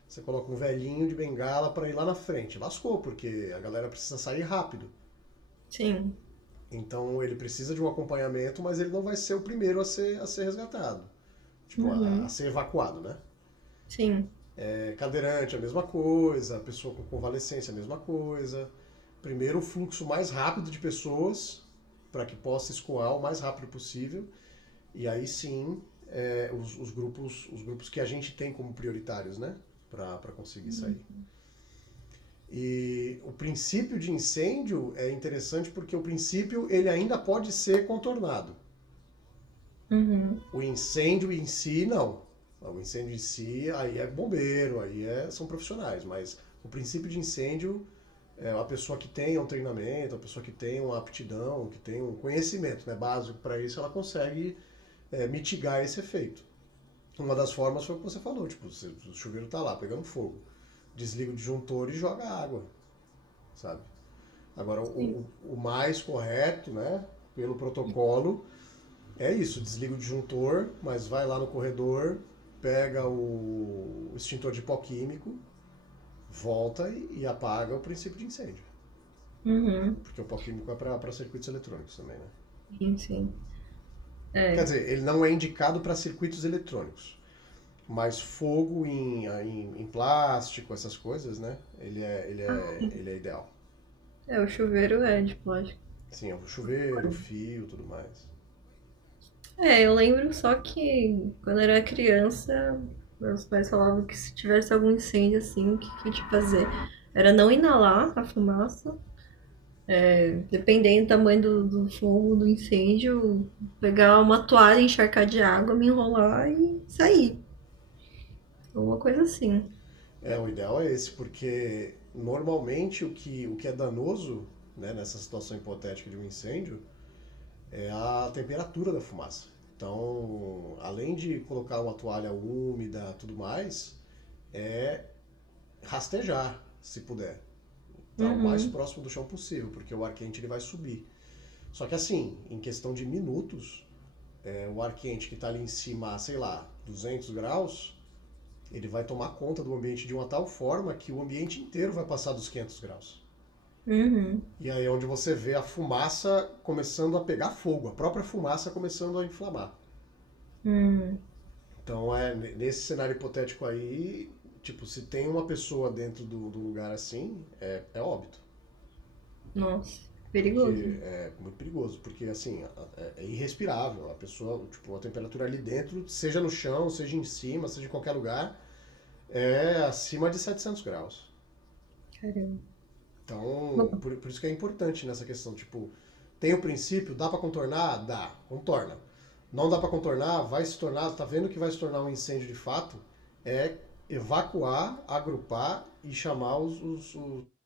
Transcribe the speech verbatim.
Você coloca um velhinho de bengala para ir lá na frente. Lascou, porque a galera precisa sair rápido. Sim. Então ele precisa de um acompanhamento, mas ele não vai ser o primeiro a ser, a ser resgatado. Tipo, uhum. a, a ser evacuado, né? Sim. É, cadeirante, a mesma coisa. Pessoa com convalescência, a mesma coisa. Primeiro o fluxo mais rápido de pessoas, para que possa escoar o mais rápido possível. E aí sim, é, os, os, grupos, os grupos que a gente tem como prioritários, né? Para conseguir sair. Uhum. E o princípio de incêndio é interessante porque o princípio ele ainda pode ser contornado. Uhum. O incêndio em si, não. O incêndio em si, aí é bombeiro, aí é, são profissionais. Mas o princípio de incêndio é a pessoa que tenha um treinamento, a pessoa que tenha uma aptidão, que tenha um conhecimento, né, básico para isso, ela consegue é, mitigar esse efeito. Uma das formas foi o que você falou, tipo, o chuveiro tá lá pegando fogo, desliga o disjuntor e joga água, sabe? Agora, o, o mais correto, né, pelo protocolo, é isso, desliga o disjuntor, mas vai lá no corredor, pega o extintor de pó químico, volta e, e apaga o princípio de incêndio. Uhum. Porque o pó químico é para circuitos eletrônicos também, né? Sim, sim. É. Quer dizer, ele não é indicado para circuitos eletrônicos, mas fogo em, em, em plástico, essas coisas, né? Ele é, ele, é, ah, ele é ideal. É, o chuveiro é de plástico. Sim, o chuveiro, o fio, tudo mais. É, eu lembro só que quando eu era criança, meus pais falavam que se tivesse algum incêndio assim, o que, que eu tinha que fazer? Era não inalar a fumaça. É, dependendo do tamanho do, do fogo, do incêndio, pegar uma toalha, encharcar de água, me enrolar e sair. Alguma coisa assim. É, o ideal é esse, porque normalmente o que, o que é danoso, né, nessa situação hipotética de um incêndio é a temperatura da fumaça. Então, além de colocar uma toalha úmida e tudo mais, é rastejar, se puder. Tá, uhum. O mais próximo do chão possível, porque o ar quente ele vai subir. Só que assim, em questão de minutos, é, o ar quente que está ali em cima, sei lá, duzentos graus, ele vai tomar conta do ambiente de uma tal forma que o ambiente inteiro vai passar dos quinhentos graus. Uhum. E aí é onde você vê a fumaça começando a pegar fogo, a própria fumaça começando a inflamar. Uhum. Então, é, nesse cenário hipotético aí, tipo, se tem uma pessoa dentro do, do lugar assim, é, é óbito. Nossa, perigoso. Porque é muito perigoso, porque assim, é, é irrespirável. A pessoa, tipo, a temperatura ali dentro, seja no chão, seja em cima, seja em qualquer lugar, é acima de setecentos graus. Caramba. Então, por, por isso que é importante nessa questão, tipo, tem o princípio, dá pra contornar? Dá, contorna. Não dá pra contornar, vai se tornar, tá vendo que vai se tornar um incêndio de fato, é evacuar, agrupar e chamar os, os, os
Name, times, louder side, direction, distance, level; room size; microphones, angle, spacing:
voice 1, 0.3-4.9 6.7-11.1 11.8-13.2 14.6-18.7 19.2-21.6 22.1-24.3 24.9-25.8 26.1-29.6 30.0-30.2 30.5-31.0 32.5-38.5 40.5-42.2 42.6-46.3 46.7-47.9 48.4-54.6 55.1-56.3 57.2-60.4 61.0-62.6 63.6-63.8 64.6-67.1 67.4-68.4 69.2-72.2 72.6-75.4 76.3-78.6 80.2-82.3 84.5-87.1 87.9-93.4 96.2-98.1 120.2-124.4 124.8-126.8 127.7-129.4 129.8-133.9 134.5-135.0 135.8-136.6 136.9-137.3 138.2-141.0 141.8-143.8 144.4-147.9 148.7-153.0 154.6-159.7 161.9-164.3 164.6-168.3 170.4-178.5 179.3-181.1 183.3-185.9 186.4-189.0 189.5-192.9 193.5-193.8 194.1-197.4, equal, 20° left, 0.4 m, -32 dB
voice 2, 5.8-6.1 11.8-12.3 14.0-14.2 30.6-31.0 39.9-40.4 65.0-65.1 79.4-79.9 82.8-83.3 84.3-84.6 92.5-92.9 94.3-95.7 97.0-97.1 99.6-102.9 103.2-106.8 107.1-108.9 109.9-113.5 113.8-117.4 118.7-119.7 138.2-138.7 153.9-154.4 160.6-161.2 169.6-169.8 170.3-171.0 182.2-182.6 183.8-183.9, right 6 dB, 60° right, 0.3 m, -23 dB
sound 1, 105.5-106.8, left 3 dB, 45° left, 0.8 m, -37 dB
2.8 x 2.0 x 2.3 m
head